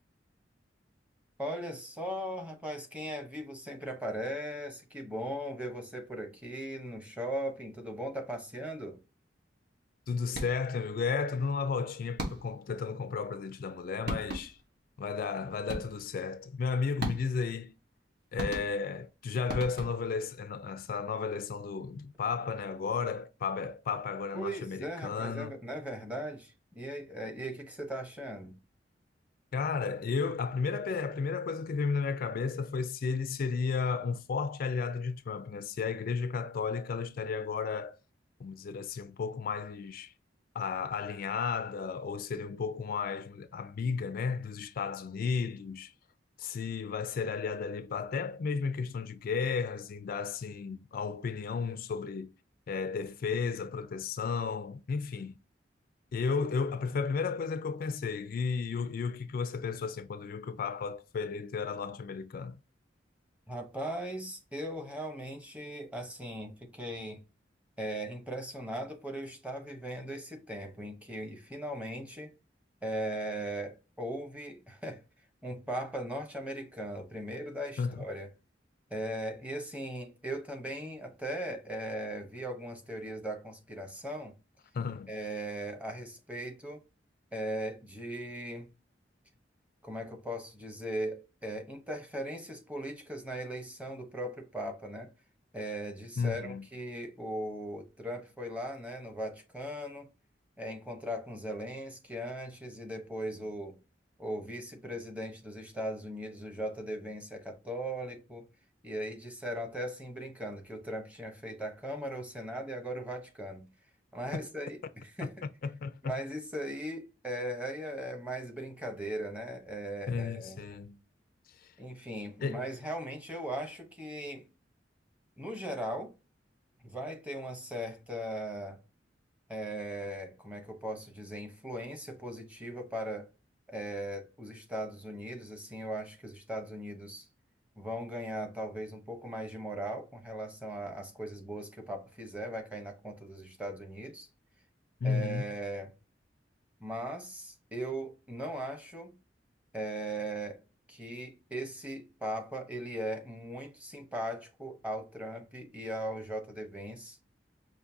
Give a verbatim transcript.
Olha só, rapaz, quem é vivo sempre aparece. Que bom ver você por aqui no shopping. Tudo bom? Tá passeando? Tudo certo, amigo. É, tudo numa voltinha, porque eu tô com- tentando comprar o presente da mulher, mas vai dar, vai dar tudo certo. Meu amigo, me diz aí, é, tu já viu essa nova eleição, essa nova eleição do, do Papa, né, agora? Papa, é- Papa agora é Pois é, rapaz, é, norte-americano. não é verdade? E aí, é, e aí, o que que você tá achando? Cara, eu, a primeira, pe- a primeira coisa que veio na minha cabeça foi se ele seria um forte aliado de Trump, né? Se a Igreja Católica ela estaria agora, vamos dizer assim, um pouco mais a- alinhada ou seria um pouco mais amiga, né, dos Estados Unidos, se vai ser aliada ali pra- até mesmo em questão de guerras, em dar assim a opinião sobre eh, defesa, proteção, enfim. Eu, eu, a- foi a primeira coisa que eu pensei. E, e, o e o que, que você pensou assim quando viu que o Papa que foi eleito era norte-americano? Rapaz, eu realmente, assim, fiquei é, impressionado por eu estar vivendo esse tempo em que finalmente é, houve um Papa norte-americano, o primeiro da história. É, e assim, eu também até é, vi algumas teorias da conspiração é, a respeito é, de, como é que eu posso dizer, é, interferências políticas na eleição do próprio Papa, né? É, disseram Uhum. que o Trump foi lá, né, no Vaticano, é, encontrar com Zelensky antes e depois o, o vice-presidente dos Estados Unidos, o J D. Vance, é católico. E aí disseram até assim, brincando, que o Trump tinha feito a Câmara, o Senado e agora o Vaticano. Mas aí mas isso aí é, aí é mais brincadeira, né? É, Sim, é, sim. enfim, E- mas realmente eu acho que, no geral, vai ter uma certa, é, como é que eu posso dizer, influência positiva para é, os Estados Unidos. Assim, eu acho que os Estados Unidos vão ganhar talvez um pouco mais de moral com relação a- às coisas boas que o Papa fizer, vai cair na conta dos Estados Unidos. Uhum. É, mas eu não acho é, que esse Papa ele é muito simpático ao Trump e ao J D. Vance.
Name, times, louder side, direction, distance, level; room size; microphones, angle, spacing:
voice 1, 1.4-9.0 24.3-28.6 63.5-67.2 67.8-72.3 72.8-75.0 75.4-78.3 78.9-84.3 85.1-86.8 87.3-88.7 89.8-95.1 95.5-100.1 100.6-103.8 104.2-108.5 108.8-113.7 114.1-115.4 116.0-120.6 121.8-124.5 125.4-126.1 126.8-128.8 129.5-133.3 133.7-137.3 137.8-144.3 145.0-145.9 146.8-149.1 149.7-150.6 150.9-157.2, right 1 dB, 10° right, 0.8 m, -38 dB
voice 2, 10.1-14.6 15.0-17.7 18.3-25.6 29.5-38.0 38.4-40.1 40.6-45.9 46.4-52.3 52.7-55.3 56.1-62.6 77.8-78.0 84.7-85.1 96.2-96.7 115.6-116.1 120.1-121.0 121.5-121.7 122.4-122.6 145.0-145.5, left 5 dB, 55° left, 0.3 m, -33 dB
sound 1, 10.3-10.8 12.2-12.7 13.7-13.8 14.1-14.7 15.7-16.2 17.0-17.6 18.4-19.0 19.5-20.2, right 1 dB, 60° right, 1.1 m, -38 dB
5.1 x 2.6 x 2.6 m
head